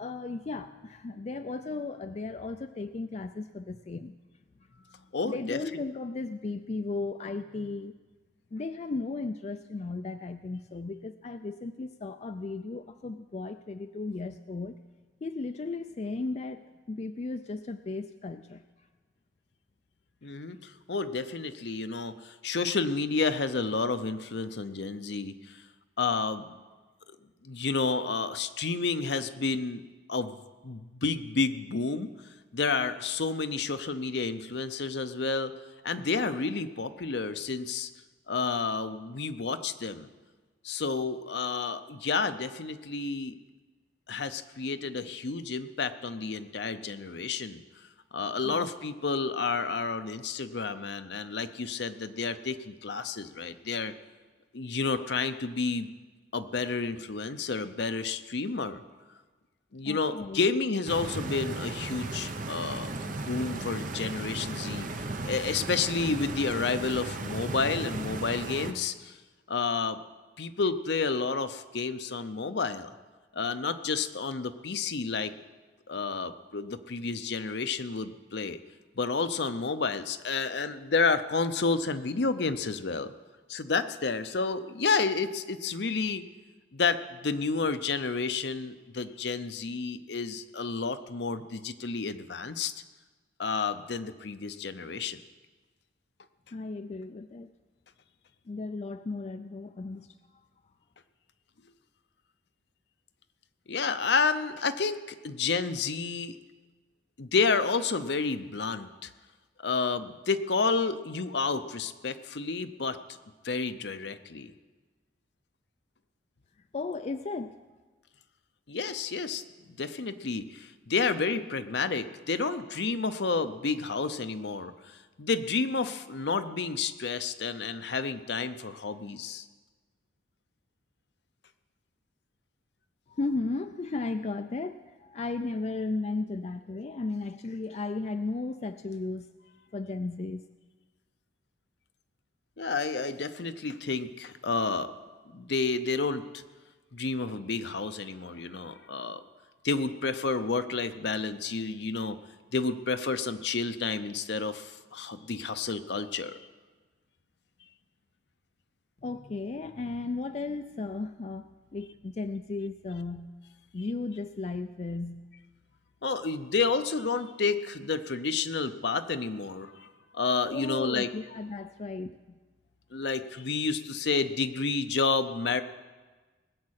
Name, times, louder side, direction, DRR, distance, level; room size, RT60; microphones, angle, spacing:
voice 1, 0.0-4.1 5.2-8.0 8.5-14.8 15.2-18.6 20.5-20.6 48.4-48.7 59.8-60.4 96.5-97.5 98.5-100.2 116.7-117.6 133.1-139.3 139.7-140.5 159.0-163.3 163.7-165.3 170.5-172.4, left 3 dB, 35° left, 9 dB, 0.4 m, -35 dB
voice 2, 5.1-5.8 20.2-25.6 26.0-26.6 27.4-29.8 30.1-30.3 30.6-32.1 32.5-35.5 35.8-37.9 38.3-40.1 40.6-43.3 44.1-47.6 48.1-53.9 54.5-55.9 56.3-58.8 59.7-69.2 69.5-70.0 70.4-72.9 73.3-75.3 75.9-78.6 79.0-83.1 83.5-86.2 86.7-92.7 93.4-95.2 103.7-106.4 107.2-109.1 109.6-113.2 113.4-114.5 118.7-119.4 119.7-129.4 142.6-144.9 145.3-146.2 146.9-149.2 149.6-152.2 152.5-156.5 166.0-169.9 170.1-171.1 172.9-175.6, left 4 dB, 65° left, 11 dB, 0.7 m, -30 dB
Stream, 60.9-68.7, right 2 dB, 45° right, 0.9 m, -36 dB
19.5 x 8.5 x 6.5 m, 1.3 s
head